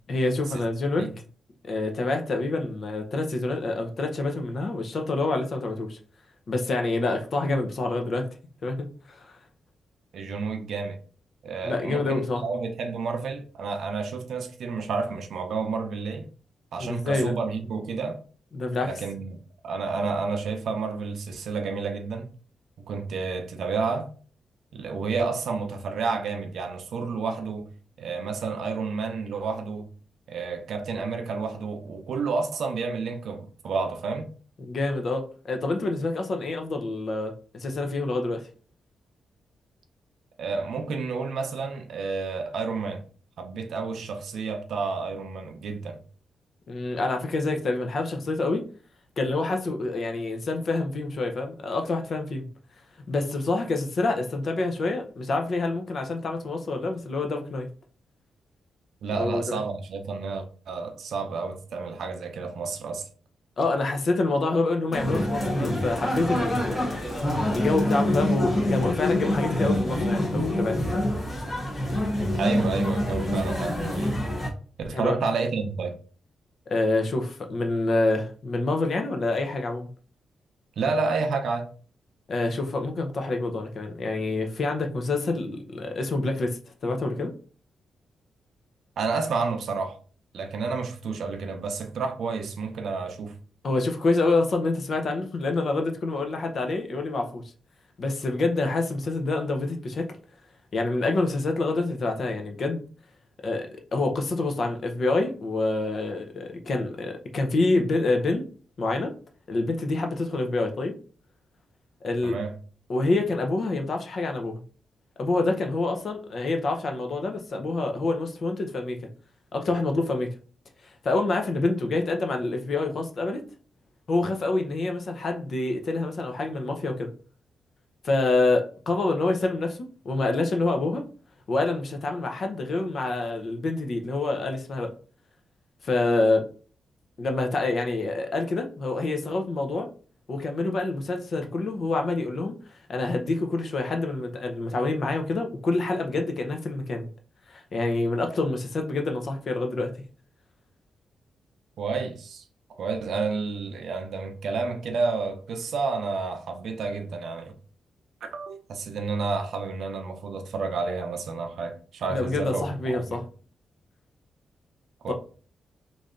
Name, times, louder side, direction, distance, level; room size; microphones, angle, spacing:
voice 1, 0.1-1.1 1.6-6.0 6.5-8.3 8.6-9.3 11.6-12.4 16.8-17.3 18.6-18.9 34.6-38.5 46.7-48.6 49.2-52.5 53.1-57.7 59.1-59.6 63.6-66.8 67.5-70.8 74.9-75.2 76.7-79.9 82.3-87.3 93.6-97.4 98.0-100.1 100.7-102.8 103.4-108.4 108.8-109.1 109.5-110.9 112.0-112.4 112.9-114.6 115.2-119.0 119.5-120.3 120.8-123.4 124.1-127.1 128.0-131.0 131.5-134.9 135.8-136.5 137.2-139.9 140.3-142.5 142.9-147.1 147.5-149.9 162.1-163.2 165.1-165.2, left 2 dB, 45° left, 0.6 m, -27 dB
voice 2, 10.1-11.0 11.4-16.3 16.7-18.2 18.8-19.4 19.6-22.3 22.8-24.1 24.7-27.7 28.0-29.9 30.3-34.3 40.4-43.0 43.4-46.0 59.0-63.1 72.3-74.2 74.8-76.0 80.8-81.7 89.0-90.0 90.3-93.3 112.2-112.5 151.8-157.6 158.2-163.2 165.0-165.1, right 4 dB, 70° right, 0.6 m, -30 dB
sound 1, 64.9-74.5, left 1 dB, 20° left, 1.3 m, -26 dB
3.2 x 2.6 x 3.7 m
wide cardioid pair, 140°, 0 cm